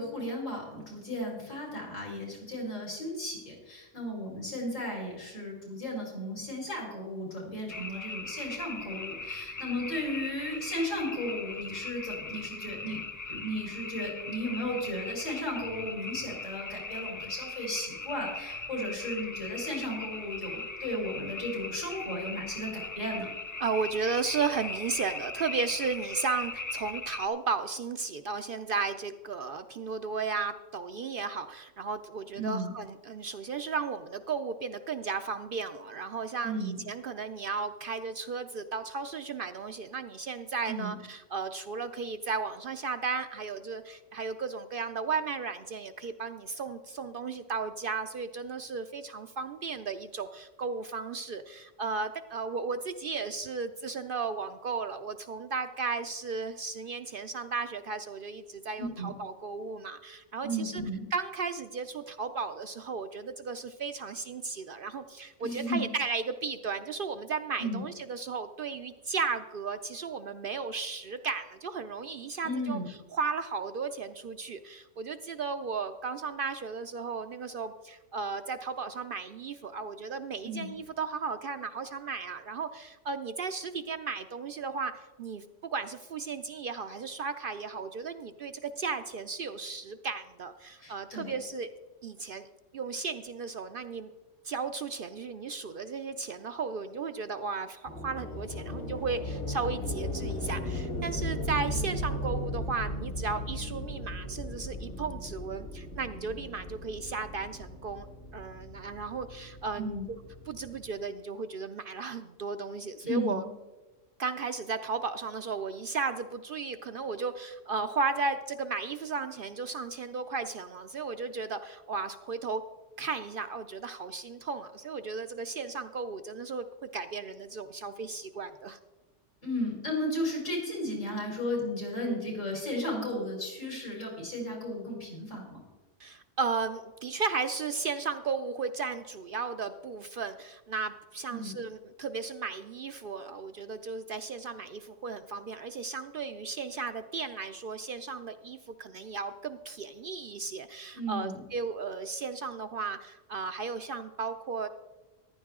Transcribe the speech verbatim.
互联网逐渐发达，也逐渐的兴起，那么我们现在也是逐渐的从线下购物转变成了这种线上购物。那么对于线上购物，你是怎么？你是觉你你是觉你有没有觉得线上购物明显的改变了我们的消费习惯，或者是你觉得线上购物有对我们的这种生活有哪些的改变呢？啊，我觉得是很明显的，特别是你像从淘宝兴起到现在这个拼多多呀、抖音也好，然后我觉得很，嗯嗯，首先是让我们的购物变得更加方便了。然后像以前嗯可能你要开着车子到超市去买东西，那你现在呢，嗯呃，除了可以在网上下单，还有这还有各种各样的外卖软件，也可以帮你送送东西到家，所以真的是非常方便的一种购物方式。呃，但呃，我我自己也是资深的网购了。我从大概是十年前上大学开始，我就一直在用淘宝嗯购物嘛。然后其实嗯刚开始接触淘宝的时候，我觉得这个是非常新奇的。然后我觉得它也带来一个弊端，就是我们在买东西嗯的时候，对于价格其实我们没有实感了，就很容易一下子就嗯花了好多钱出去。我就记得我刚上大学的时候，那个时候呃在淘宝上买衣服啊，我觉得每一件衣服嗯都好好看呐、好想买啊。然后呃你在实体店买东西的话，你不管是付现金也好，还是刷卡也好，我觉得你对这个价钱是有实感的。呃，特别对，是以前用现金的时候，那你交出钱，就是你数的这些钱的厚度，你就会觉得哇，花花了很多钱，然后你就会稍微节制一下。但是在线上购物的话，你只要一输密码，甚至是一碰指纹，那你就立马就可以下单成功。嗯，然然后呃，你嗯就不知不觉的，你就会觉得买了很多东西。所以我嗯刚开始在淘宝上的时候，我一下子不注意，可能我就呃花在这个买衣服上钱就上千多块钱了，所以我就觉得哇，回头看一下，哦，觉得好心痛啊。所以我觉得这个线上购物真的是会会改变人的这种消费习惯的。嗯，那么就是这近几年来说，你觉得你这个线上购物的趋势要比线下购物更频繁吗？呃，的确还是线上购物会占主要的部分。那像是嗯特别是买衣服，呃我觉得就是在线上买衣服会很方便，而且相对于线下的店来说，线上的衣服可能也要更便宜一些。呃，所以嗯呃，线上的话，呃，还有像包括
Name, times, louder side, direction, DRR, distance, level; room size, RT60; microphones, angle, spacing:
voice 1, 0.0-13.0 13.3-23.3 32.3-32.7 36.4-36.8 40.6-40.9 58.8-59.1 60.4-61.1 65.4-65.9 67.6-67.8 72.4-72.9 80.4-80.7 90.8-91.3 109.7-110.1 113.0-113.5 129.4-135.6 141.3-141.6 150.9-151.4, left 1 dB, 85° left, -2 dB, 4.9 m, -35 dB
sound 1, 7.7-27.3, left 3 dB, 30° left, 0.3 m, -39 dB
voice 2, 23.6-60.8 61.1-72.8 73.1-85.4 85.7-91.7 92.0-92.5 92.7-94.1 94.4-108.1 108.3-110.0 110.5-113.4 114.2-122.6 123.0-128.8 136.0-154.7, right 5 dB, 60° right, 10 dB, 0.6 m, -35 dB
sound 2, 97.9-110.9, left 1 dB, 65° left, 2.4 m, -37 dB
14.0 x 12.0 x 3.7 m, 1.2 s
omnidirectional pair, 1.3 m